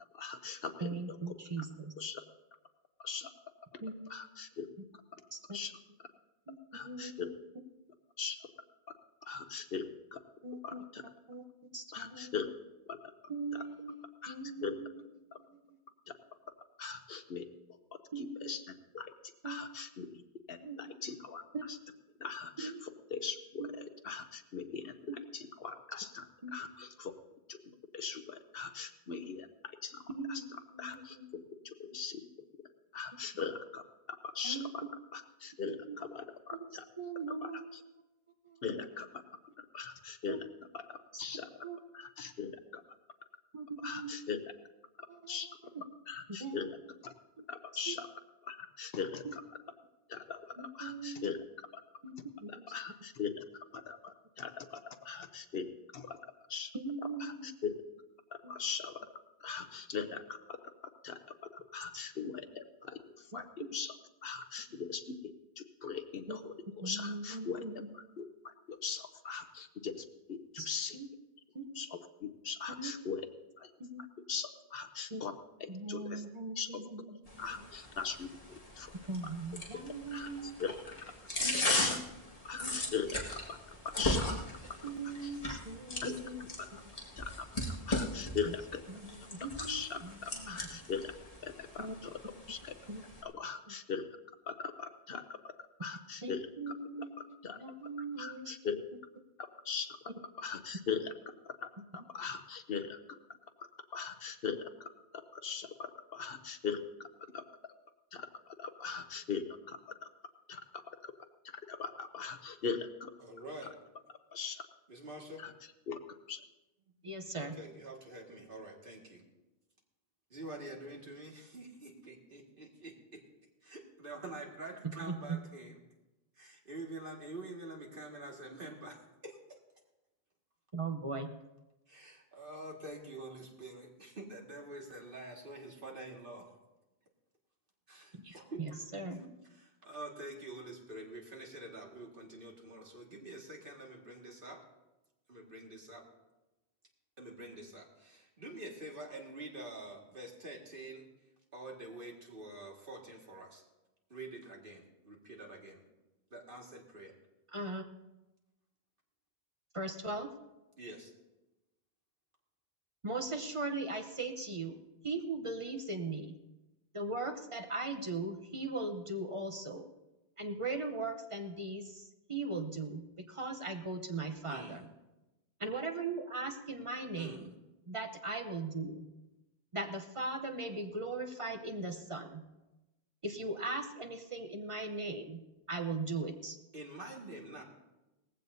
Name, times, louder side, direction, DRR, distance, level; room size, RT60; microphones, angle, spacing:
voice 1, 0.1-1.2 2.0-2.2 3.0-3.3 4.1-4.7 5.5-5.7 6.7-7.3 8.2-8.5 9.2-10.2 10.6-11.0 11.9-12.5 12.9-13.0 13.5-13.6 14.2-14.4 14.6-14.7 16.1-16.2 16.8-17.5 18.2-18.6 18.9-19.1 19.4-20.2 20.5-21.8 22.2-25.0 25.3-27.1 27.5-30.0 30.3-30.4 30.8-32.5 32.9-33.8 34.2-34.8 35.1-36.8 37.4-37.8 38.6-39.2 39.6-40.4 40.7-41.6 41.9-42.8 43.8-44.4 45.3-45.6 46.1-46.7 47.0-47.1 47.5-48.1 48.4-49.4 50.1-51.4 51.7-51.8 52.7-53.4 53.7-56.2 56.5-56.7 57.2-57.8 58.5-59.1 59.4-60.6 61.0-61.2 61.5-63.4 63.7-63.9 64.2-66.5 66.8-67.6 67.9-70.4 70.6-71.0 71.7-73.3 73.6-73.7 74.3-75.3 75.6-76.2 76.6-76.8 77.4-78.9 79.2-79.3 79.7-80.7 81.0-81.1 81.7-82.0 82.4-83.2 83.5-83.6 83.8-84.3 85.2-85.3 86.0-86.2 87.2-88.8 89.6-91.1 91.4-92.2 92.5-92.7 93.2-94.1 94.5-95.5 95.8-96.5 97.2-97.6 98.2-98.8 99.4-100.0 100.4-101.1 101.4-103.0 103.9-107.1 107.3-107.7 108.1-110.1 110.5-111.1 111.4-113.1 114.3-114.6 115.4-115.5 115.9-116.0 116.3-116.4, left 6 dB, 70° left, 9 dB, 1.0 m, -40 dB
voice 2, 0.8-1.9 3.8-4.1 5.3-5.4 6.5-6.6 6.8-7.3 10.4-10.8 11.3-11.4 11.7-12.3 13.3-14.9 15.4-15.8 16.8-16.9 18.1-18.5 19.4-19.6 20.6-20.8 21.5-21.6 22.6-22.8 23.6-23.7 26.4-26.5 30.1-31.4 34.4-34.7 35.6-36.0 37.0-37.7 38.4-38.6 40.3-40.4 41.1-41.2 41.6-41.8 43.5-43.6 43.9-44.2 45.1-45.4 46.4-46.6 47.9-48.0 50.6-51.3 52.0-52.1 52.4-52.7 56.7-57.5 58.4-58.6 63.3-63.4 64.7-64.8 66.3-66.4 66.8-67.9 70.6-71.1 71.5-71.8 72.8-72.9 73.8-74.0 75.1-75.2 75.7-77.4 79.1-80.6 81.3-81.6 81.9-82.0 82.5-82.8 84.8-86.4 88.5-88.6 88.9-90.6 91.8-91.9 92.9-93.0 96.2-97.2 97.6-98.5 117.0-117.6 125.1-125.4 130.7-131.3 138.6-139.2 157.5-157.8 159.7-160.3 163.0-166.4 166.9-169.9 170.4-174.9 175.6-177.5 177.9-179.1 179.7-182.4 183.2-185.4 185.7-186.6, right 3 dB, 35° right, 5 dB, 0.9 m, -39 dB
sound 1, 77.3-93.2, left 1 dB, 35° left, 1.9 m, -39 dB
voice 3, 113.2-113.7 114.9-115.4 117.0-119.2 120.3-123.2 123.6-125.7 126.4-129.6 131.9-136.5 137.9-138.7 139.1-139.2 139.5-144.6 145.3-146.0 147.2-151.0 151.5-153.6 154.1-155.8 156.3-157.1 160.8-161.1 174.5-174.8 177.1-177.4 186.7-187.6, right 2 dB, 60° right, 0 dB, 2.2 m, -47 dB
19.0 x 15.0 x 2.7 m, 1.0 s
omnidirectional pair, 1.0 m